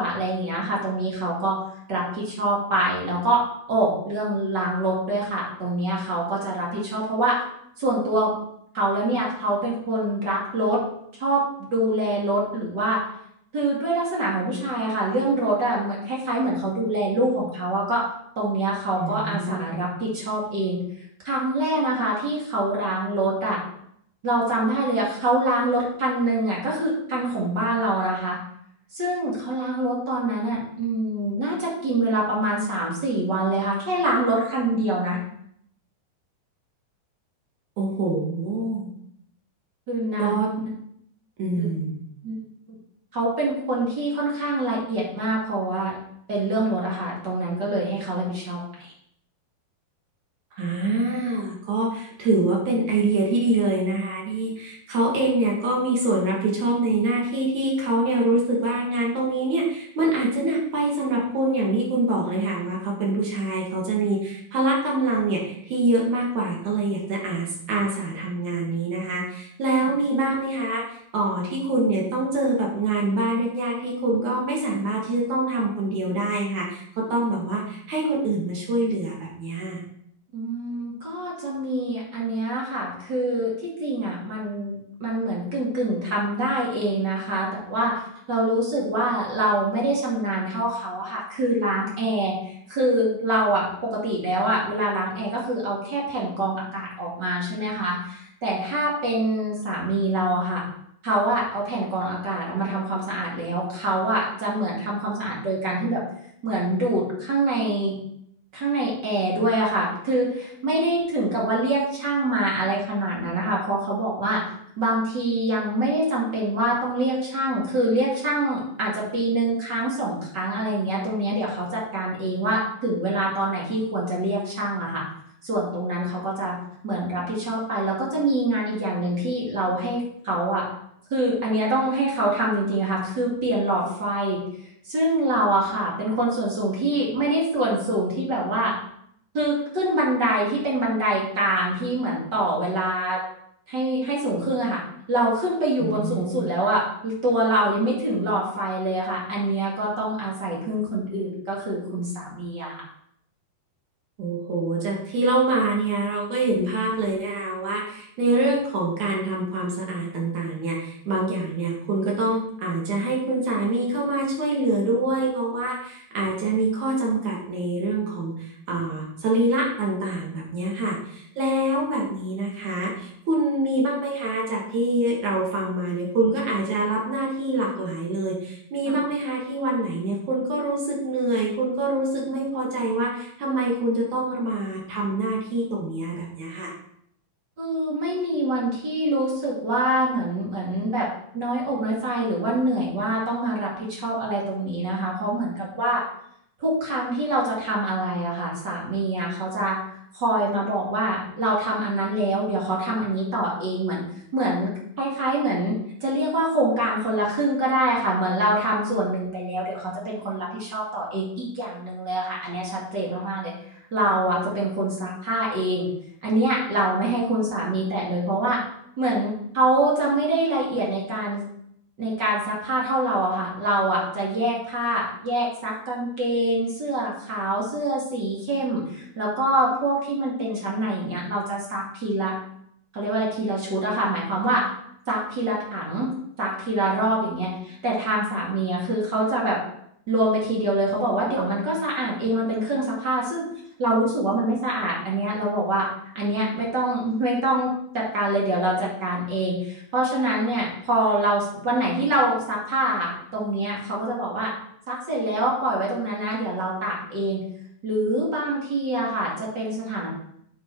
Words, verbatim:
อะไรอย่างเงี้ยค่ะ ตรงนี้เขาก็รับผิดชอบไป แล้วก็ โอ้ เรื่องล้างรถด้วยค่ะ ตรงเนี้ยเขาก็จะรับผิดชอบ เพราะว่าส่วนตัวเขาแล้วเนี่ย เขาเป็นคนรักรถ ชอบดูแลรถ หรือว่า คือด้วยลักษณะของผู้ชายอะค่ะ เรื่องรถอะเหมือนคล้าย ๆ เหมือนเขาดูแลลูกของเขาอะ ก็ตรงเนี้ยเขาอืก็อาสาม รับผิดชอบเอง ครั้งแรกนะคะที่เขาล้างรถอะ เราจำได้เลยอะ เขาล้างรถคันหนึ่งอะ ก็คือคันของบ้านเรานะคะ ซึ่งเขาล้างรถตอนนั้นน่ะ อืม น่าจะกินเวลาประมาณ สามสี่ วันเลยค่ะ แค่ล้างรถคันเดียวนะ โอ้โฮ คือนก็ าน น อืคือ ม อืม เขาเป็นคนที่ค่อนข้างละเอียดมาก เพราะว่าเป็นเรื่องรถอะค่ะ ตรงนั้นก็เลยให้เขารับผิดชอบไป อา ก็ถือว่าเป็นไอเดียที่ดีเลยนะคะ ที่เขาเองเนี่ยก็มีส่วนรับผิดชอบในหน้าที่ที่เขาเนี่ยรู้สึกว่างานตรงนี้เนี่ยมันอาจจะหนักไปสำหรับคุณ อย่างที่คุณบอกเลยค่ะว่า เขาเป็นผู้ชาย เขาจะมีพละกำลังเนี่ยที่เยอะมากกว่า ก็เลยอยากจะอาส อาสาทำงานนี้นะคะ แล้วมีบ้างไหมคะ เอ่อ ที่คุณเนี่ยต้องเจอกับงานบ้านยาก ๆ ที่คุณก็ไม่สามารถที่จะต้องทำคนเดียวได้ค่ะ ก็ต้องแบบว่าให้คนอื่นมาช่วยเหลือแบบเนี้ย? อืม ก็จะมีอันเนี้ยค่ะ คือที่จริงอะมัน มันเหมือนกึ่ง ๆ ทำได้เองนะคะ แต่ว่าเรารู้สึกว่า เราไม่ได้ชำนาญเท่าเขาอะค่ะ คือล้างแอร์ คือเราอะปกติแล้วอะ เวลาล้างแอร์ ก็คือเอาแค่แผ่นกรองอากาศออกมา ใช่ไหมคะ แต่ถ้าเป็นสามีเราอะค่ะ เขาอะเอาแผ่นกรองอากาศมาทำความสะอาดแล้ว เขาอะจะเหมือนทำความสะอาดโดยการที่แบบเหมือนดูดข้างใน ข้างในแอร์ด้วยอะค่ะ คือไม่ได้ถึงกับว่าเรียกช่างมาอะไรขนาดนั้นน่ะค่ะ เพราะเขาบอกว่า บางทียังไม่ได้จำเป็นว่าต้องเรียกช่าง คือเรียกช่างอาจจะปีหนึ่งครั้ง สอง ครั้ง อะไรอย่างเงี้ย ตรงเนี้ยเดี๋ยวเขาจัดการเองว่า ถึงเวลาตอนไหนที่ควรจะเรียกช่างอะค่ะ ส่วนตรงนั้นเขาก็จะเหมือนรับผิดชอบไป แล้วก็จะมีงานอีกอย่างหนึ่งที่เราให้เขาอะ คืออันเนี้ยต้องให้เขาทำจริง ๆ อะค่ะ คือเปลี่ยนหลอดไฟ ซึ่งเราอะค่ะเป็นคนส่วนสูงที่ไม่ได้ส่วนสูงที่แบบว่า คือขึ้นบันไดที่เป็นบันไดกลางที่เหมือนต่อเวลาให้ ให้สูงขึ้นอะค่ะ เราขึ้นไปออยืู่บนสูงสุดม แล้วอะ คือตัวเรายังไม่ถึงหลอดไฟเลยอะค่ะ อันเนี้ยก็ต้องอาศัยพึ่งคนอื่น ก็คือคุณสามีอะค่ะ โอ้โฮ จากที่เล่ามาเนี่ย เราก็เห็นภาพเลยนะคะว่า ในเรื่องของการทำความสะอาดต่าง ๆ เนี่ย บางอย่างเนี่ยคุณก็ต้อง อาจจะให้คุณสามีเข้ามาช่วยเหลือด้วย เพราะว่าอาจจะมีข้อจำกัดในเรื่องของ อ่า สรีระต่าง ๆ แบบเนี้ยค่ะ แล้วแบบนี้นะคะ คุณมีบ้างไหมคะ จากที่เราฟังมาเนี่ย คุณก็อาจจะรับหน้าที่หลากหลายเลย มีค่บ้าะ งไหมคะที่วันไหนเนี่ยคุณก็รู้สึกเหนื่อย คุณก็รู้สึกไม่พอใจว่า ทำไมคุณจะต้องมาทำหน้าที่ตรงเนี้ย แบบเนี้ยค่ะ? คือไม่มีวันที่รู้สึกว่า เหมือน เหมือนแบบน้อยอกน้อยใจ หรือว่าเหนื่อยว่าต้องมารับผิดชอบอะไรตรงนี้นะคะ เพราะเหมือนกับว่าทุกครั้งที่เราจะทำอะไรอะค่ะ สามีอะเขาจะคอยมาบอกว่า "เราทำอันนั้นแล้ว เดี๋ยวเขาทำอันนี้ต่อเอง" เหมือน เหมือนคล้าย ๆ เหมือนจะเรียกว่าโครงการคนละครึ่งก็ได้ค่ะ เหมือนเราทำส่วนหนึ่งไปแล้ว เดี๋ยวเขาจะเป็นคนรับผิดชอบต่อเอง อีกอย่างหนึ่งเลยอะค่ะ อันเนี้ยชัดเจนมาก ๆ เลย เราอะจะเป็นคนซักผ้าเอง อันเนี้ยเราไม่ให้คุณสามีแตะเลย เพราะว่าเหมือนเขาจะไม่ได้ละเอียดในการ ในการซักผ้าเท่าเราอะค่ะ เราอะจะแยกผ้า แยกซักกางเกง เสื้อขาว เสื้อสีเข้ม แล้วก็พวกที่มันเป็นชั้นใน อย่างเงี้ย เราจะซักทีละ เขาเรียกว่าอะไร ทีละชุดอะค่ะ หมายความว่าซักทีละถัง ซักทีละรอบ อย่างเงี้ย แต่ทางสามีอะคือเขาจะแบบรวมไปทีเดียวเลย เขาบอกว่า "เดี๋ยวมันก็สะอาดเอง มันเป็นเครื่องซักผ้า" ซึ่งเรารู้สึกว่ามันไม่สะอาด อันเนี้ยเราบอกว่า "อันเนี้ยไม่ต้อง ไม่ต้องจัดการเลย เดี๋ยวเราจัดการเอง" เพราะฉะนั้นเนี่ย พอเรา ส วันไหนที่เราซักผ้าอะ ตรงเนี้ยเขาก็จะบอกว่า "ซักเสร็จแล้วปล่อยไว้ตรงนั้นนะ เดี๋ยวเราตากเอง" หรือบางทีอะค่ะจะเป็นสถาน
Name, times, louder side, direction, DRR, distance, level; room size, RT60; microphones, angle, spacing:
voice 1, 0.0-1.6 1.9-7.4 7.8-8.3 8.7-10.8 11.2-11.4 11.7-13.0 13.5-18.0 18.4-20.8 21.2-23.6 24.2-28.4 28.9-35.2 39.9-40.7 41.6-41.7 42.2-42.4 43.1-46.0 46.3-48.9 62.3-62.4 69.8-69.9 80.3-100.6 101.0-106.0 106.4-108.0 108.5-114.5 114.8-125.0 125.4-126.6 126.8-130.7 131.1-134.4 134.9-138.8 139.3-143.2 143.7-144.8 145.1-152.8 170.8-171.0 178.9-179.0 182.2-182.6 187.6-191.1 191.3-196.0 196.6-199.8 200.1-204.0 204.3-204.7 205.0-205.7 206.0-213.5 213.9-215.9 216.2-218.6 219.0-221.4 222.0-232.3 232.9-234.7 235.1-236.1 236.4-239.6 240.1-243.5 243.8-245.9 246.1-254.5 254.9-257.4 257.8-260.1, right 1 dB, 35° right, -3 dB, 2.1 m, -25 dB
voice 2, 19.0-19.9 37.8-38.9 40.2-40.5 41.4-42.0 50.5-79.8 145.8-146.5 154.2-186.7, right 2 dB, 55° right, -2 dB, 3.0 m, -25 dB
8.0 x 6.2 x 4.6 m, 0.70 s
omnidirectional pair, 4.5 m